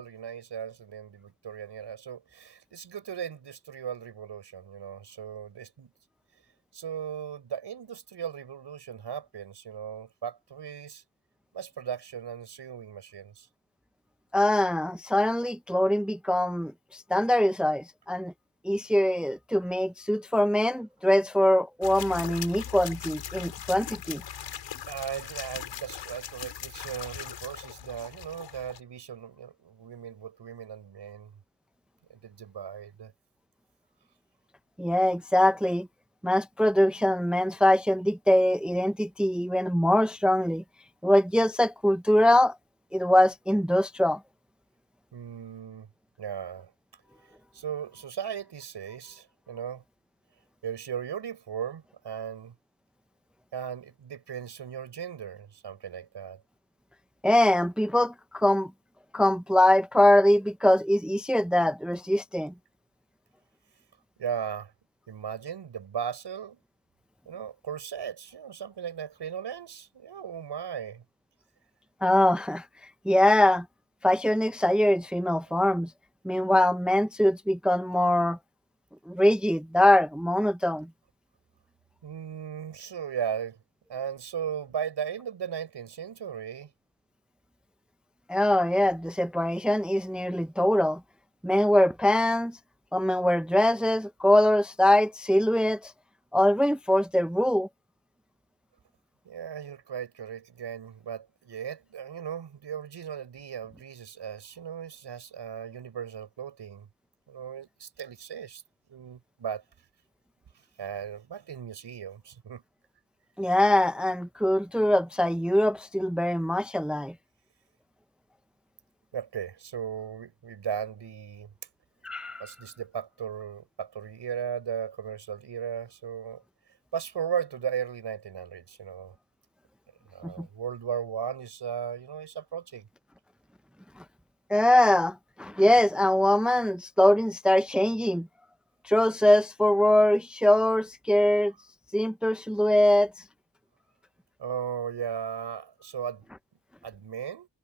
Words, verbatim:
Renaissance and then the Victorian era. So let's go to the Industrial Revolution. You know, so this, so the Industrial Revolution happens. You know, factories, mass production, and sewing machines. Ah, suddenly clothing become standardized and easier to make suits for men, dress for women in equal quantity. In quantity. Uh, yeah, that's quite correct. Which uh, reinforces the you know the division of uh, women, both women and men, the divide. Yeah, exactly. Mass production, men's fashion dictated identity even more strongly. It was just a cultural; it was industrial. Mm, yeah. So society says, you know, here's your uniform, and and it depends on your gender, something like that. And people com- comply partly because it's easier than resisting. Yeah. Imagine the bustle, you know, corsets, you know, something like that, crinolines. Yeah. Oh my. Oh, yeah. Fashion exaggerates female forms. Meanwhile, men's suits become more rigid, dark, monotone. Mm, so yeah. And so by the end of the nineteenth century, Oh, yeah, the separation is nearly total. Men wear pants, women wear dresses, colors, styles, silhouettes, all reinforce the rule. yeah, you're quite correct again. But yet, uh, you know, the original idea of dresses as, you know, it's just uh, universal clothing, you know, it still exists. Mm, but, uh, but in museums. Yeah, and culture outside Europe still very much alive. Okay, so we- we've done the what's this the factor factory era, the commercial era. So fast forward to the early nineteen hundreds. You know, uh, World War One is uh, you know is approaching. Yeah, yes, and women's clothing starts changing. Trousers for work, short skirts, simpler silhouettes. Oh yeah, so ad- admin.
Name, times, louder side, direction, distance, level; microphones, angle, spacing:
voice 1, 0.0-5.9 6.7-11.0 11.5-13.5 24.9-31.3 32.1-33.1 45.1-45.9 46.2-46.7 47.5-49.8 50.6-52.5 53.5-56.4 64.2-64.7 65.1-66.6 67.3-71.0 82.0-83.6 83.9-86.7 99.2-106.9 107.3-108.6 108.9-109.6 110.8-112.6 119.1-121.5 122.4-126.4 126.9-129.1 130.1-132.9 144.4-146.3 146.8-147.5, right 8 dB, 75° right, 7.3 m, -36 dB
voice 2, 14.3-18.3 18.6-24.2 34.8-35.9 36.2-40.6 41.0-42.6 42.9-44.2 57.2-58.7 59.1-62.5 72.0-72.6 73.0-73.6 74.0-75.9 76.2-78.4 79.1-80.9 88.3-91.0 91.4-92.6 92.9-95.9 96.3-97.7 113.4-117.1 122.0-122.4 130.2-130.5 134.5-138.3 138.8-141.5 141.9-143.1, left 1 dB, ahead, 0.7 m, -23 dB
sound 1, 21.8-28.8, left 9 dB, 85° left, 4.3 m, -40 dB
cardioid pair, 70°, 42 cm